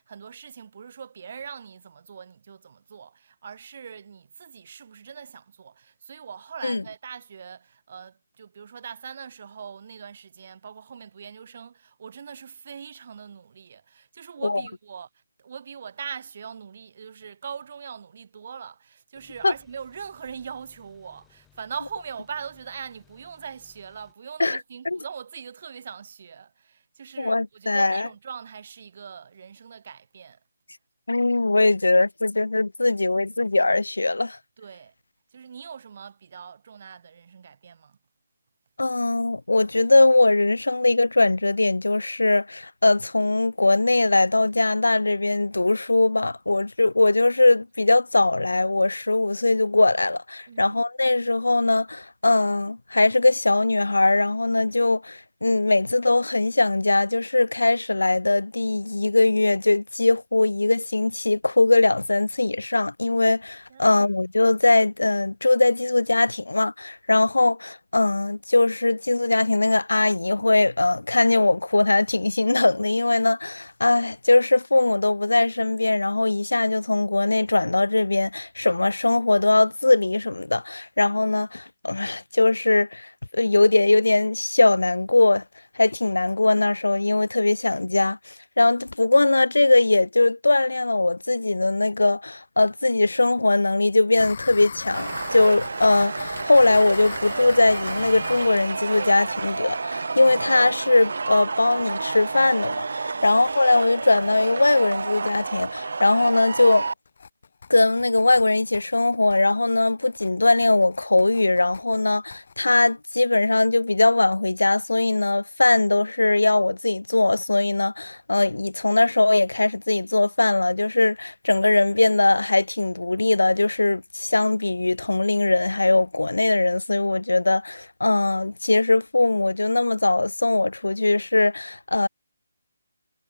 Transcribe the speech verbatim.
很多事情不是说别人让你怎么做你就怎么做，而是你自己是不是真的想做。所以我后来在大学，嗯、呃，就比如说大三的时候那段时间，包括后面读研究生，我真的是非常的努力，就是我比我。我比我大学要努力，就是高中要努力多了，就是而且没有任何人要求我，反倒后面我爸都觉得，哎呀，你不用再学了，不用那么辛苦，但我自己就特别想学，就是我觉得那种状态是一个人生的改变。嗯，我也觉得是，就是自己为自己而学了。对，就是你有什么比较重大的人生改变吗？嗯，我觉得我人生的一个转折点就是，呃，从国内来到加拿大这边读书吧。我就我就是比较早来，我十五岁就过来了。然嗯后那时候呢，嗯，还是个小女孩儿，然后呢就，嗯，每次都很想家，就是开始来的第一个月就几乎一个星期哭个两三次以上，因为，嗯，我就在，嗯，住在寄宿家庭嘛。然后，嗯，就是寄宿家庭那个阿姨会，呃，看见我哭，她挺心疼的，因为呢，哎，就是父母都不在身边，然后一下就从国内转到这边，什么生活都要自理什么的，然后呢，呃就是呃有点有点小难过，还挺难过那时候，因为特别想家。然后不过呢，这个也就锻炼了我自己的那个呃自己生活能力，就变得特别强。就呃后来我就不住在那个中国人寄宿家庭里了，因为他是呃包你吃饭的。然后后来我就转到一个外国人寄宿家庭，然后呢就。跟那个外国人一起生活，然后呢，不仅锻炼我口语，然后呢，他基本上就比较晚回家，所以呢，饭都是要我自己做，所以呢，呃，以从那时候也开始自己做饭了，就是整个人变得还挺独立的，就是相比于同龄人还有国内的人，所以我觉得，嗯，其实父母就那么早送我出去是。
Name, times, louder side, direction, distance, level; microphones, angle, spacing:
voice 1, 0.0-30.4 34.6-34.9 35.3-38.0 50.5-50.8 63.7-64.1 103.1-103.4, right 7 dB, 50° right, 2.6 m, -41 dB
sound 1, 19.1-24.1, left 11 dB, 10° left, 5.6 m, -61 dB
voice 2, 27.2-28.1 31.1-34.4 38.8-85.4 85.8-106.9 107.7-132.1, left 2 dB, 90° left, 0.4 m, -20 dB
sound 2, 94.2-101.8 102.2-102.3 102.6-102.7 102.9-103.0 103.3-103.5 103.9-113.0, left 5 dB, 60° left, 2.3 m, -41 dB
sound 3, 94.9-106.9, right 4 dB, 70° right, 1.6 m, -30 dB
figure-of-eight pair, 155°, 0 cm